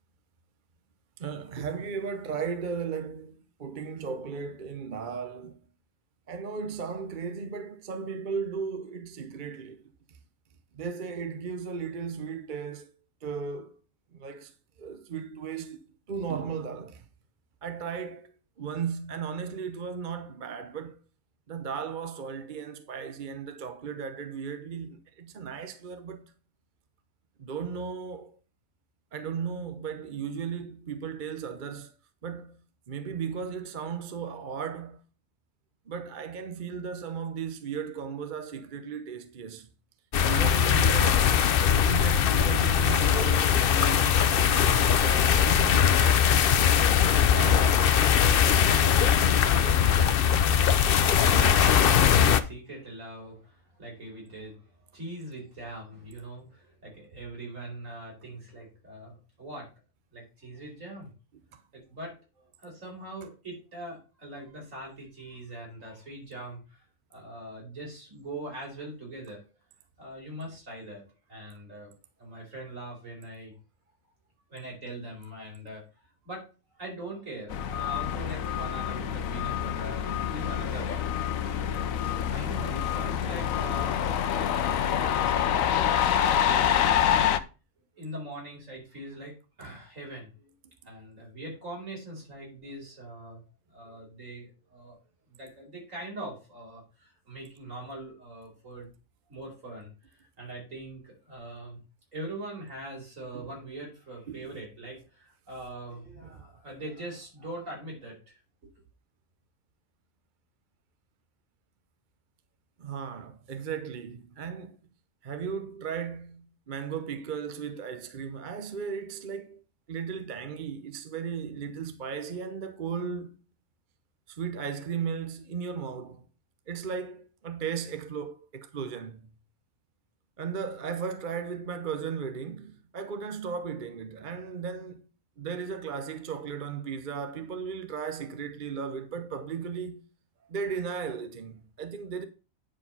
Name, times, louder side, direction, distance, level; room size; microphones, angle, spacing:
voice 1, 1.2-5.6 6.3-9.8 10.7-12.9 13.2-13.8 14.1-14.5 14.8-15.8 16.1-17.0 17.6-18.3 18.6-21.0 21.5-26.3 27.4-28.4 29.1-31.9 32.2-35.0 35.9-39.7 40.2-41.4 41.8-46.3 61.5-61.6 103.3-103.5 104.3-104.5 106.2-106.4 112.8-114.8 115.2-119.6 119.9-123.4 124.3-126.2 126.7-129.3 130.4-135.0 135.4-140.0 140.5-142.3, right 6 dB, 45° right, 0.8 m, -36 dB
sound 1, 40.1-52.4, left 8 dB, 55° left, 0.7 m, -21 dB
voice 2, 47.2-59.7 60.1-61.1 61.7-66.8 67.1-69.4 70.0-71.0 71.3-71.9 72.2-73.6 74.5-75.8 76.2-76.4 76.8-81.4 82.3-84.1 84.3-85.9 86.5-87.4 87.9-90.5 90.8-93.4 93.7-95.0 95.3-98.9 99.3-101.8 102.1-108.4, right 1 dB, 70° right, 4.9 m, -42 dB
sound 2, 77.5-87.4, left 9 dB, 85° left, 1.1 m, -27 dB
9.8 x 4.7 x 5.5 m
omnidirectional pair, 1.4 m